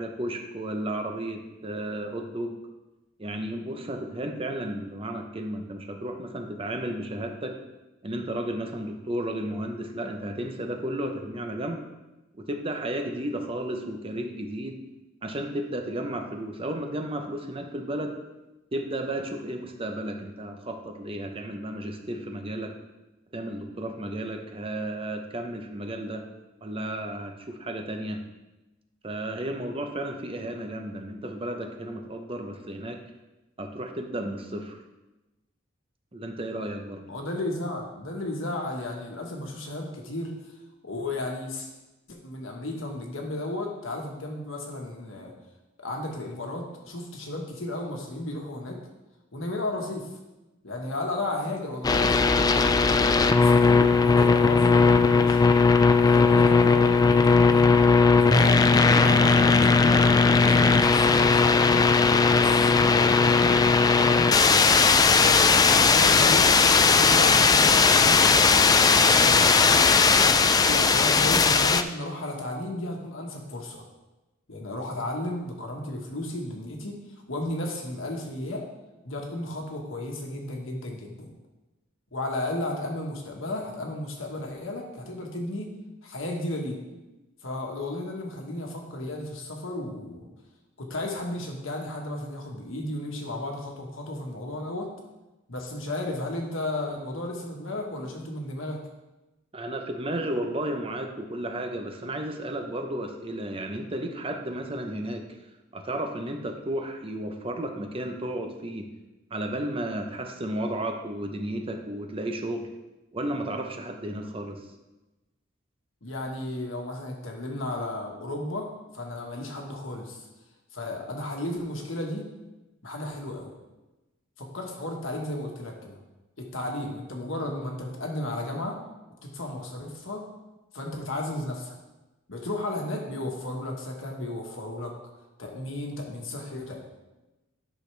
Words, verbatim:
كشك ولا عربية آه، هوت دوج. يعني بص هتتهان فعلا بمعنى الكلمة. انت مش هتروح مثلا تتعامل بشهادتك ان انت راجل مثلا دكتور، راجل مهندس، لا انت هتنسى ده كله، هترميه على جنب وتبدأ حياة جديدة خالص وكارير جديد عشان تبدأ تجمع فلوس. اول ما تجمع فلوس هناك في البلد تبدأ بقى تشوف ايه مستقبلك، انت هتخطط لايه، هتعمل بقى ماجستير في مجالك، هتعمل دكتوراه في مجالك، هتكمل في المجال ده ولا هتشوف حاجة تانية. فهي الموضوع فعلا فيه إهانة جامدة، إن أنت في بلدك هنا متقدر بس هناك هتروح تبدأ من الصفر. ولا أنت إيه رأيك برضه؟ ما هو ده اللي بيزعل، ده اللي بيزعل يعني. للاسف بشوف شباب كتير ويعني س- من امريكا ومن الجنب دوت، عارف الجنب مثلا، آه، عندك الامارات، شفت شباب كتير قوي مصريين بيروحوا هناك ونايمين على الرصيف. يعني انا انا هاجر والله، انا عايز اروح هناك بس يعني هناك الناس مش يعني هناك الدنيا متدنيه، فاهم؟ يعني الناس كلها بتعتمد على الشغل، بس يعني الدنيا هناك الناس هناك بتعتمد على الشغل اكتر من التعليم. فانا شايف ان ممكن اروح على تعليم، دي هتكون انسب فرصه. يعني اروح اتعلم بكرامتي بفلوسي بدنيتي وابني نفسي من الف للياء، دي هتكون خطوه كويسه جدا جدا جدا. وعلى الاقل هتامن مستقبلك، هتامن مستقبل عيالك، هتقدر تبني حياه جديده ليك. فوالله ده اللي مخليني افكر يعني في السفر، وكنت عايز حد يشجعني، حد مثلا ياخد بايدي ونمشي مع بعض خطوه بخطوه في الموضوع دوت. بس مش عارف، هل انت الموضوع لسه في دماغك ولا شلته من دماغك؟ أنا في دماغي والله معاك وكل حاجة، بس أنا عايز أسألك برضه أسئلة. يعني أنت ليك حد مثلا هناك هتعرف إن أنت تروح يوفر لك مكان تقعد فيه على بال ما تحسن وضعك ودنيتك وتلاقي شغل، ولا ما تعرفش حد هناك خالص؟ يعني لو مثلا اتكلمنا على اوروبا، فانا ماليش حد خالص. فانا حليت المشكله دي بحاجه حلوه قوي. فكرت في حوار التعليم زي ما قلت لك كده. التعليم انت مجرد ما انت بتقدم على جامعه وبتدفع مصاريفها، فانت بتعزز نفسك. بتروح على هناك بيوفروا لك سكن، بيوفروا لك تأمين، تأمين صحي،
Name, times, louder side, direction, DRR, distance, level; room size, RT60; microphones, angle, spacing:
voice 1, 0.0-2.6 3.2-7.6 8.0-11.8 12.3-14.8 15.2-18.2 18.7-22.7 23.3-26.2 26.6-28.2 29.0-33.0 33.6-34.8 36.1-37.0 99.5-105.3 105.7-108.9 109.3-112.7 113.1-114.6, right 1 dB, 30° right, 5 dB, 0.8 m, -33 dB
voice 2, 37.1-40.3 40.8-41.7 42.1-45.3 45.8-48.8 49.3-50.1 50.6-55.4 56.0-57.7 58.2-60.1 60.4-61.9 62.3-64.4 65.1-66.6 66.9-68.2 69.0-73.8 74.5-77.0 77.3-78.7 79.0-81.3 82.1-85.7 86.0-86.8 87.4-90.3 90.8-94.9 95.5-98.8 116.0-118.7 118.9-120.3 120.7-122.3 122.8-123.5 124.4-126.0 126.4-128.8 129.2-130.2 130.7-131.7 132.3-134.9 135.4-136.8, left 1 dB, 70° left, 1 dB, 1.5 m, -34 dB
sound 1, 51.8-71.8, left 4 dB, 20° left, 0.3 m, -18 dB
11.0 x 6.2 x 3.4 m, 1.0 s
head